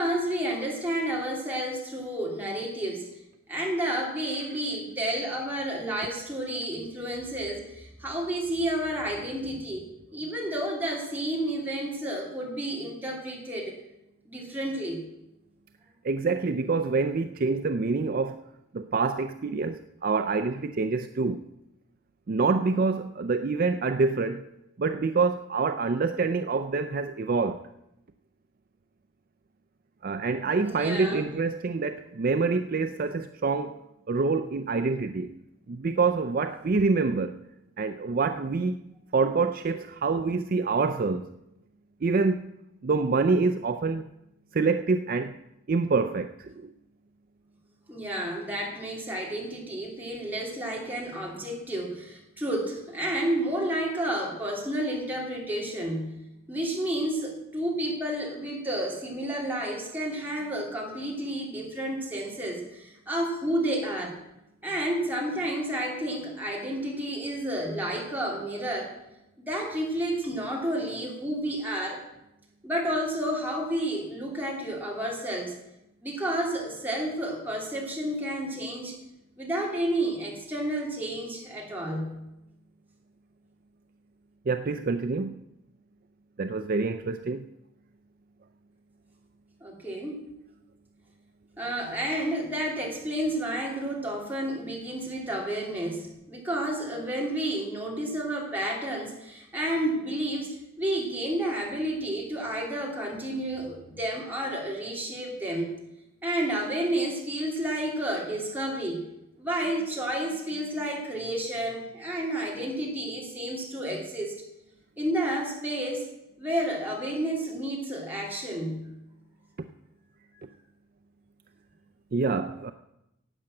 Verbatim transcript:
Because we understand ourselves through narratives, and the way we tell our life story influences how we see our identity, even though the same events uh, could be interpreted differently. Exactly, because when we change the meaning of the past experience, our identity changes too. Not because the event are different, but because our understanding of them has evolved. Uh, and I find it Yeah. interesting that memory plays such a strong role in identity because what we remember and what we forgot shapes how we see ourselves, even though money is often selective and imperfect. Yeah, that makes identity feel less like an objective truth and more like a personal interpretation, which means two people with uh, similar lives can have uh, completely different senses of who they are. And sometimes I think identity is uh, like a mirror that reflects not only who we are but also how we look at you- ourselves because self perception can change without any external change at all. Yeah, please continue. That was very interesting. Okay. Uh, and that explains why growth often begins with awareness. Because uh, when we notice our patterns and beliefs, we gain the ability to either continue them or reshape them. And awareness feels like uh, discovery, while choice feels like creation, and identity seems to exist in the space where awareness meets action. Yeah,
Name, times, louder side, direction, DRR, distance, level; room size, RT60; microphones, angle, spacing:
voice 1, 0.0-3.1 3.5-13.7 14.3-15.0 30.6-31.2 47.9-56.2 56.5-64.2 64.6-68.9 69.4-72.0 72.6-75.5 76.0-79.0 79.4-82.2 89.6-90.2 91.6-105.7 106.2-109.0 109.4-114.4 115.0-116.0 116.4-118.9, right 1 dB, 10° right, -3 dB, 2.9 m, -31 dB
voice 2, 16.0-18.4 18.7-21.4 22.3-24.4 24.8-27.6 30.0-33.8 34.1-35.3 35.7-37.4 37.8-38.8 39.1-41.3 42.0-42.4 42.8-44.1 44.5-45.4 45.7-46.7 84.5-85.3 86.4-87.5 122.1-122.7, right 4 dB, 45° right, 9 dB, 0.4 m, -26 dB
11.0 x 8.7 x 7.6 m, 0.87 s
head